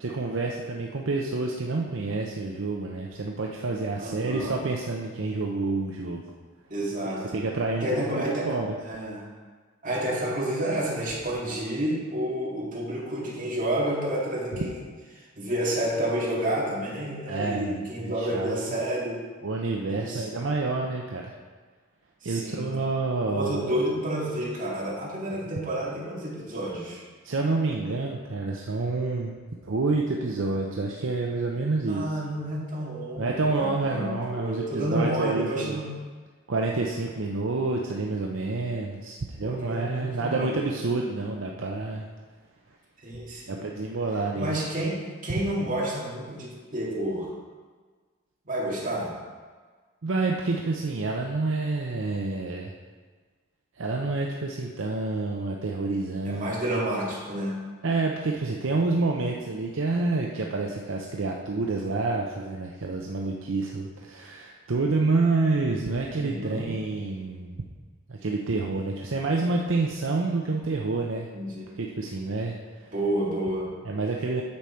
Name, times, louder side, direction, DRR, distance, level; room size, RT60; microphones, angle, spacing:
voice 1, 0.0-6.2 7.3-8.7 17.3-18.6 19.4-21.4 22.2-23.6 27.2-32.0 33.2-35.8 36.5-42.1 43.5-44.6 50.0-52.7 53.8-56.5 57.8-67.6 68.1-71.3 71.8-72.9 73.8-74.4, right 3 dB, 70° right, 0 dB, 0.6 m, -28 dB
voice 2, 4.0-4.6 6.7-7.3 7.8-8.6 8.8-9.2 9.8-14.8 15.1-19.2 19.9-20.3 22.2-22.7 23.3-27.0 31.9-35.9 39.4-40.6 43.0-43.6 44.4-45.0 45.2-47.3 48.5-49.2 56.2-57.6 66.2-66.7 71.3-71.7 72.9-73.7, right 1 dB, 40° right, -5 dB, 2.2 m, -30 dB
8.6 x 6.4 x 4.4 m, 1.5 s
head